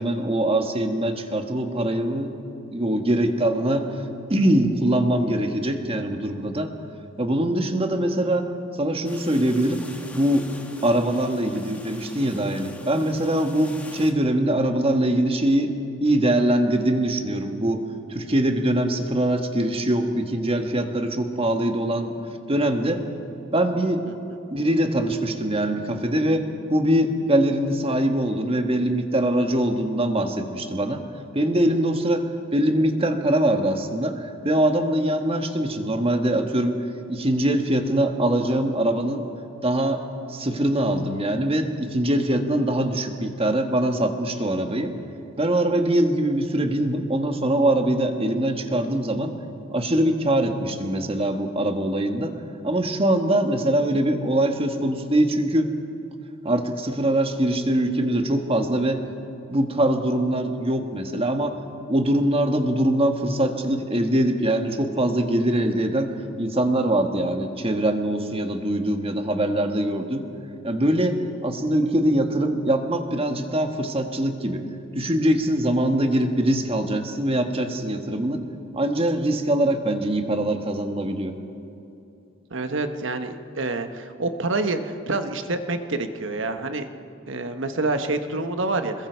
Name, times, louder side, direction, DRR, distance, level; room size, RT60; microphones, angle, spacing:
voice 1, 0.0-2.3 2.7-3.9 4.3-6.7 7.2-8.5 8.8-9.9 10.1-10.5 10.8-22.1 22.5-23.1 23.5-24.1 24.5-31.0 31.3-36.8 37.1-39.3 39.6-40.0 40.3-44.9 45.4-49.3 49.7-52.4 52.6-55.7 56.4-59.0 59.5-61.6 61.9-70.2 70.6-74.6 74.9-78.4 78.7-81.3, right 1 dB, 30° right, 5 dB, 1.6 m, -23 dB
sound 1, 9.0-14.1, left 1 dB, 5° left, 1.7 m, -43 dB
voice 2, 82.5-86.8 87.3-89.1, right 2 dB, 65° right, 7 dB, 1.3 m, -27 dB
27.0 x 21.5 x 4.6 m, 2.7 s
head